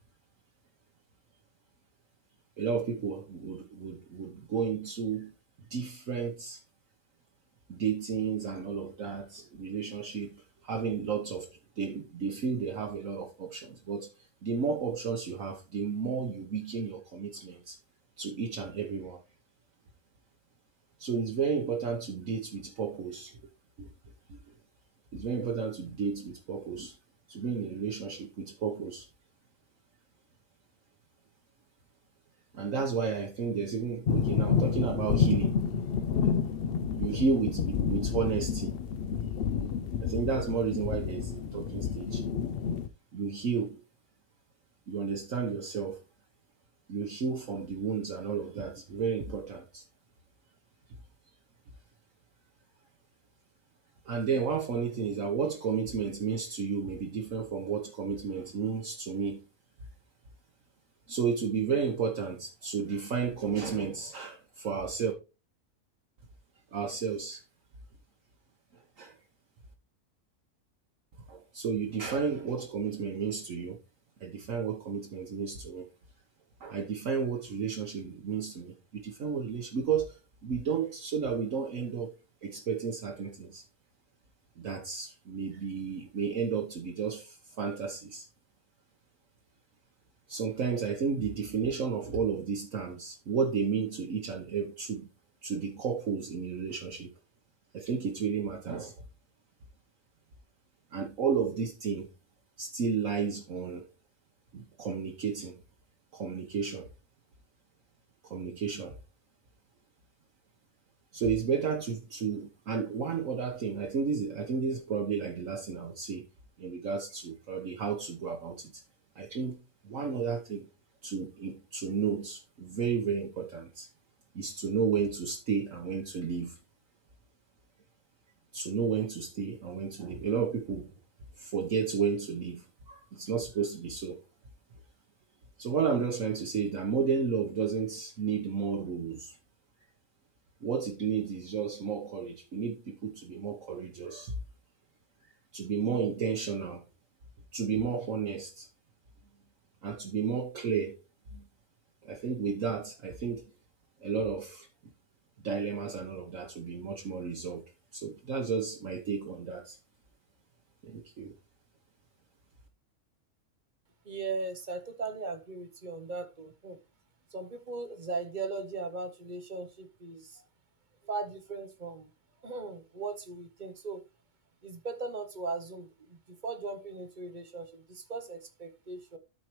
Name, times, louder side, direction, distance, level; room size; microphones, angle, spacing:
voice 1, 2.6-5.3 5.7-6.6 7.7-11.5 11.8-17.8 18.2-19.2 21.0-23.4 23.8-23.9 24.3-24.4 25.1-27.0 27.3-29.1 32.5-35.6 36.9-38.8 40.0-42.2 43.1-43.8 44.9-46.0 46.9-49.8 54.0-59.4 61.1-65.1 66.7-67.4 68.7-69.1 71.3-73.8 74.2-75.9 76.6-82.1 82.4-83.6 84.6-88.3 90.3-95.1 95.4-97.1 97.7-99.0 100.9-102.1 102.6-103.9 104.5-105.6 106.1-106.9 108.2-109.0 111.1-116.3 116.6-118.8 119.2-119.6 119.8-120.7 121.0-123.9 124.3-126.6 128.5-130.9 131.4-134.2 135.6-139.4 140.6-144.4 145.5-146.8 147.5-148.7 149.8-151.0 151.3-151.4 152.0-153.4 154.0-154.7 155.4-157.6 157.9-159.8 160.8-161.3, right 6 dB, 65° right, 1.4 m, -32 dB
sound 1, 34.1-42.9, left 7 dB, 60° left, 0.6 m, -29 dB
voice 2, 164.0-166.8 167.3-170.5 171.0-172.1 172.4-174.0 174.6-179.2, right 3 dB, 40° right, 0.7 m, -38 dB
12.5 x 4.6 x 3.0 m
omnidirectional pair, 1.5 m